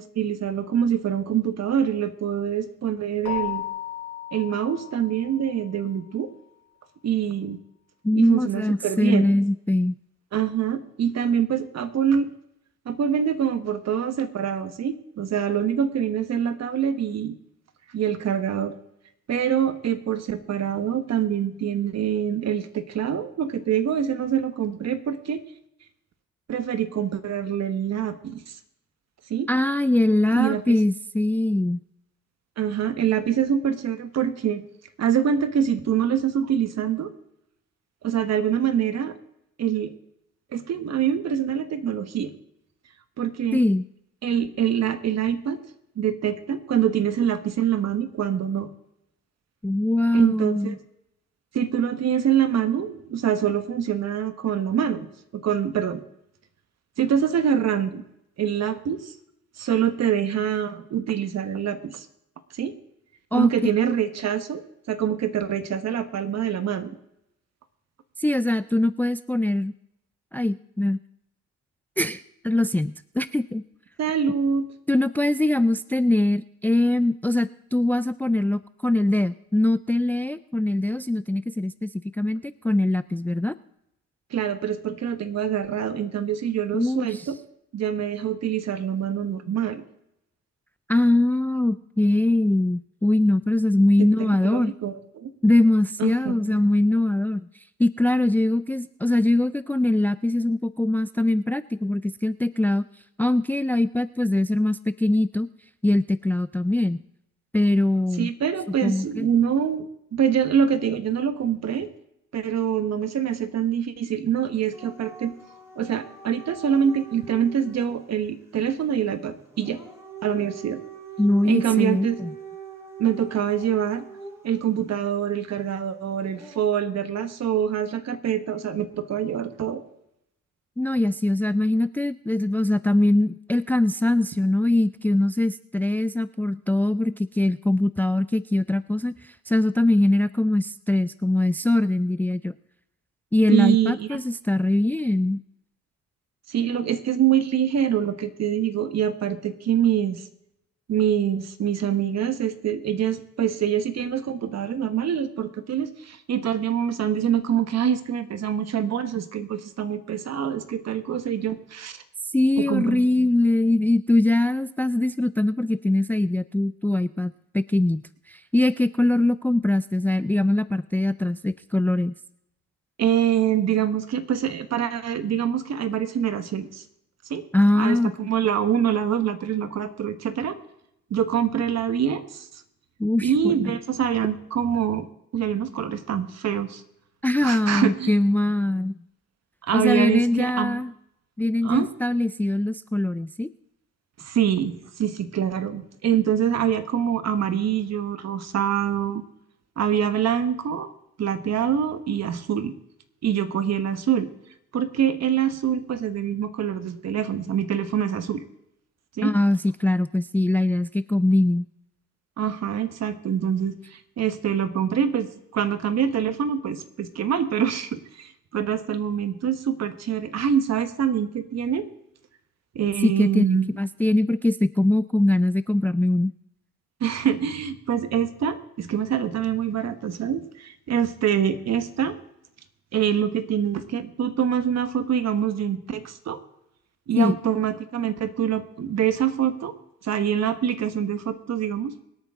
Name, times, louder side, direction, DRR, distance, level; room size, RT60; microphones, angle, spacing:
voice 1, 0.0-3.6 4.3-6.3 7.0-7.6 8.1-9.3 10.3-12.3 12.8-17.3 17.9-18.7 19.3-25.4 26.5-28.6 29.3-29.5 30.3-30.8 32.6-34.6 35.0-37.1 38.0-39.2 39.6-39.9 40.5-42.3 43.2-43.6 44.2-45.6 46.0-48.7 50.1-50.7 51.5-55.1 55.3-56.0 57.0-58.0 58.4-59.1 59.6-62.1 62.5-62.7 63.3-64.6 64.9-66.9 74.0-74.7 84.3-87.4 87.7-89.8 94.0-95.3 96.0-96.6 108.2-111.9 112.3-115.3 115.8-119.8 120.2-120.8 121.4-122.1 123.0-124.0 124.4-129.8 143.5-144.2 146.5-150.2 150.9-162.0 162.6-163.3 173.0-176.8 177.3-177.4 177.7-180.6 181.1-182.5 183.2-185.1 185.3-186.8 187.4-188.1 189.6-190.8 191.6-191.9 194.2-199.2 199.8-200.9 201.2-202.7 203.2-204.3 204.7-208.4 209.1-209.3 212.4-215.3 215.5-221.9 222.7-223.7 227.0-232.2 232.9-236.4 237.1-239.7 240.0-241.9, right 9 dB, 60° right, 11 dB, 1.3 m, -25 dB
Keyboard (musical), 3.2-5.7, left 12 dB, 85° left, 4.7 m, -34 dB
voice 2, 8.0-10.0 29.5-31.8 43.5-43.8 49.6-50.8 63.3-63.7 68.2-69.7 70.3-71.0 72.0-73.6 74.9-83.5 86.7-87.3 90.9-94.7 95.4-97.4 97.8-102.8 103.2-105.5 105.8-107.0 107.5-108.3 108.8-109.3 121.2-122.3 130.8-139.1 139.5-142.5 143.3-145.4 162.3-168.0 168.3-172.1 177.5-178.1 183.0-183.7 187.2-189.0 189.7-190.9 191.4-193.5 209.2-211.7 223.0-226.3 237.2-237.4, left 1 dB, 5° left, 15 dB, 0.4 m, -22 dB
Dog / Siren, 114.7-118.0 119.4-124.6 126.2-126.6, right 6 dB, 10° right, 3.8 m, -43 dB
24.5 x 8.8 x 3.7 m, 0.81 s
cardioid pair, 90°, 30 cm